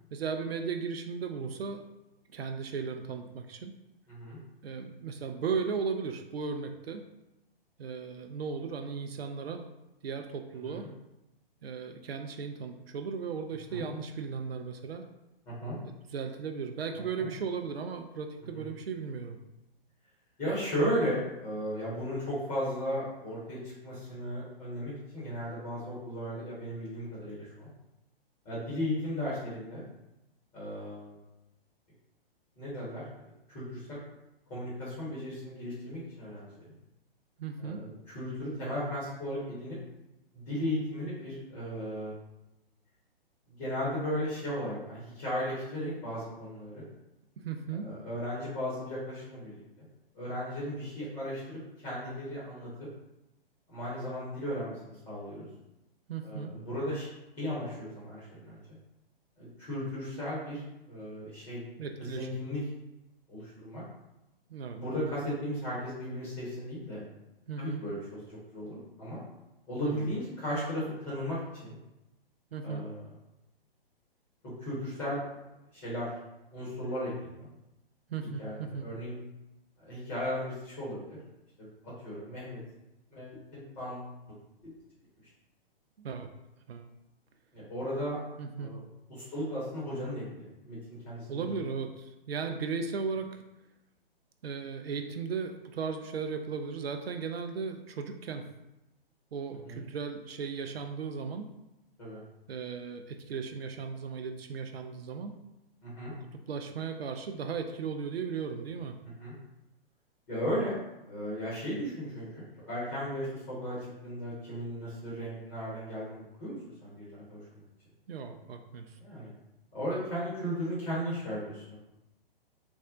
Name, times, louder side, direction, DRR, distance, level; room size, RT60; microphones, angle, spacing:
voice 1, 0.1-1.8 2.3-3.7 4.6-7.0 7.8-9.6 10.0-10.9 11.6-15.1 15.8-19.4 37.4-37.8 47.4-47.9 56.1-56.5 61.8-62.3 64.5-64.8 67.5-67.8 69.8-70.0 72.5-72.9 78.1-78.9 86.0-86.3 86.7-86.9 88.4-88.8 91.3-93.4 94.4-98.4 99.3-101.4 102.5-105.3 106.1-109.0 118.1-119.0, right 5 dB, 80° right, 5 dB, 0.5 m, -36 dB
voice 2, 4.1-4.4 10.7-10.9 13.7-13.8 15.5-15.8 17.2-17.3 18.5-18.7 20.4-27.7 28.4-29.8 30.5-31.1 32.6-33.0 33.5-34.0 34.5-36.7 37.6-39.8 40.3-42.1 43.5-46.8 47.8-49.6 50.1-52.7 53.7-55.5 56.2-57.1 57.4-58.6 59.4-60.6 60.9-61.6 62.0-62.6 63.3-63.8 64.7-67.0 67.6-68.0 68.3-69.2 69.7-71.7 72.6-73.0 74.6-75.2 75.7-76.1 76.5-77.5 78.4-79.2 79.8-81.2 81.6-82.6 83.1-84.1 84.6-84.7 87.5-88.2 88.6-88.8 89.1-90.8 91.0-91.6 99.6-99.8 102.0-102.2 105.8-106.1 109.0-109.3 110.3-110.8 111.0-117.6 119.0-119.3 119.7-121.8, equal, 25° left, -9 dB, 1.3 m, -36 dB
3.5 x 2.1 x 3.7 m, 0.94 s
figure-of-eight pair, 120°, 30 cm